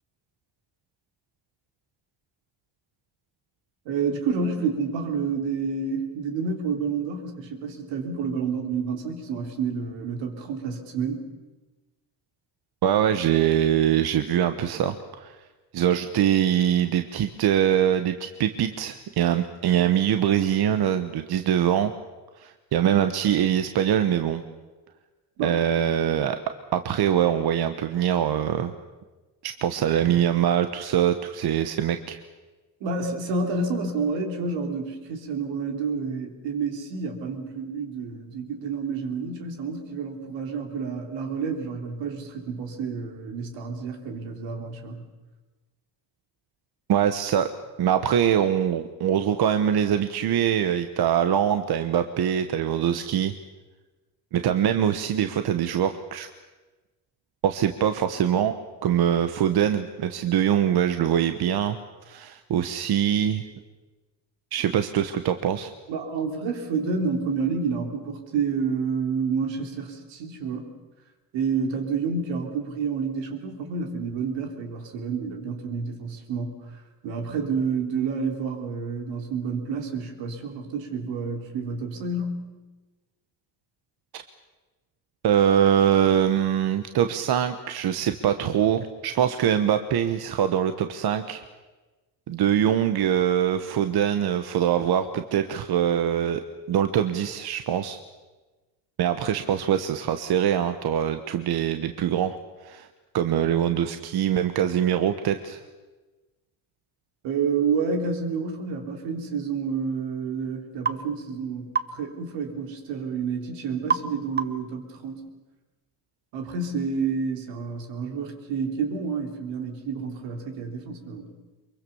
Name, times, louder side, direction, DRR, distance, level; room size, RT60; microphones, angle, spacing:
voice 1, 3.9-11.2 25.4-25.5 32.8-45.0 65.9-70.7 71.3-76.6 77.0-82.5 107.2-115.2 116.3-121.3, right 5 dB, 85° right, 4 dB, 3.5 m, -29 dB
voice 2, 12.8-15.4 15.7-21.9 22.4-24.4 25.4-26.4 26.7-28.7 29.4-32.2 46.9-47.5 47.8-53.3 54.3-56.3 57.4-58.5 58.8-61.8 62.0-63.5 64.5-65.7 84.1-84.2 85.2-91.4 92.3-96.4 96.7-98.0 99.0-102.9 103.1-105.6, right 9 dB, 60° right, 9 dB, 1.2 m, -23 dB
sound 1, 110.9-111.0 111.7-112.0 113.9-114.1 114.4-114.7, right 6 dB, 20° right, 0.9 m, -26 dB
23.5 x 22.5 x 7.1 m, 1.2 s
cardioid pair, 90°, 44 cm